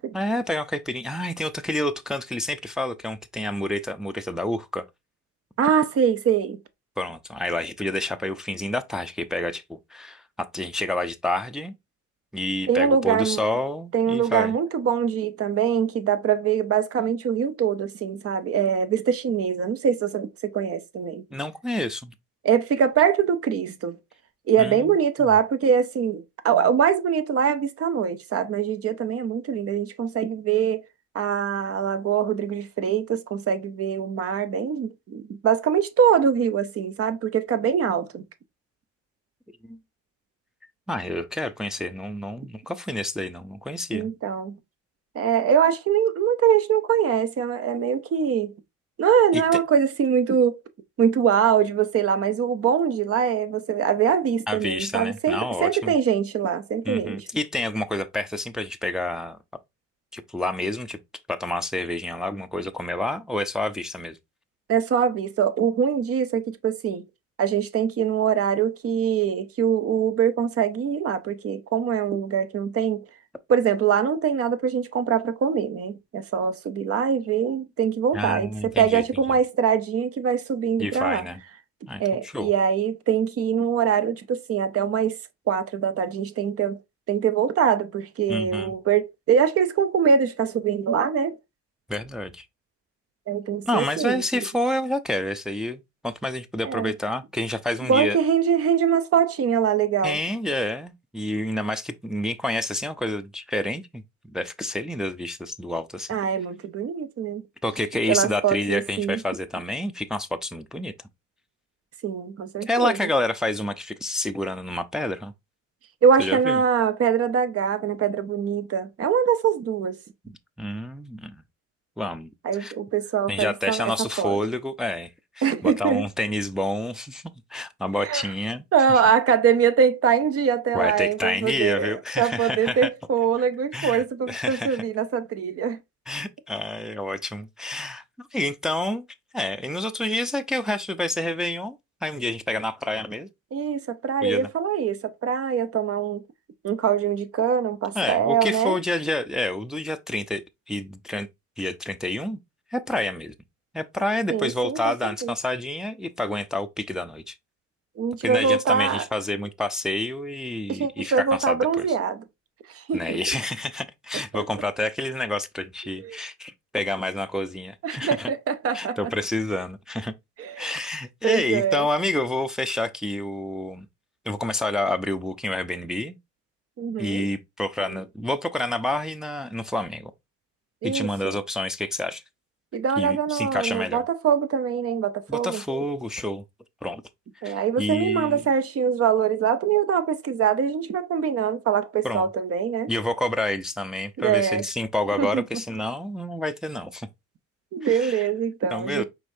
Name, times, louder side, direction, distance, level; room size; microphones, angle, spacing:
voice 1, 0.1-4.8 7.0-11.7 12.3-14.5 21.3-22.1 24.6-24.9 25.2-25.4 39.6-39.8 40.9-44.1 49.3-49.6 54.5-55.9 56.9-59.4 60.1-61.0 61.3-64.2 78.1-79.0 80.8-81.4 81.9-82.5 88.3-88.7 91.9-92.5 93.6-98.2 100.0-104.0 104.3-106.2 107.6-110.9 112.7-115.3 116.2-116.6 120.6-121.4 122.0-122.7 123.3-125.1 125.4-127.2 127.5-128.6 130.7-132.9 133.7-134.8 136.1-138.0 138.3-139.0 139.3-141.8 142.0-143.3 144.2-144.5 147.9-150.4 150.7-151.3 151.6-152.4 152.7-153.3 153.7-157.3 158.2-161.9 162.9-168.3 168.7-170.1 170.6-173.9 174.3-176.2 177.0-180.1 180.8-182.2 183.0-184.1 185.3-186.4 186.8-187.0 187.4-188.4 192.0-192.3 192.9-197.1 197.8-198.3 198.7-199.0, left 1 dB, ahead, 0.4 m, -28 dB
voice 2, 5.6-6.6 12.7-13.4 13.9-21.2 22.4-24.0 24.5-30.8 31.1-38.2 43.9-44.6 45.1-48.5 49.0-50.6 51.0-57.3 64.7-67.0 67.4-73.0 73.5-81.3 82.0-85.2 85.5-86.8 87.1-91.4 93.3-94.2 96.6-96.9 97.8-100.2 106.1-107.4 108.1-109.2 112.0-113.0 116.0-119.9 122.4-124.4 125.4-126.1 128.0-128.2 128.7-135.8 143.5-146.2 146.6-148.8 154.3-155.3 158.0-159.0 160.7-162.2 162.7-163.2 164.3-164.4 166.0-166.2 167.8-169.0 170.4-170.7 171.2-171.8 176.8-177.3 177.9-178.0 180.8-181.4 182.7-185.6 187.4-192.9 194.2-194.6 195.2-195.4 197.7-199.0, right 7 dB, 50° right, 0.7 m, -23 dB
4.9 x 3.5 x 2.7 m
cardioid pair, 90°, 30 cm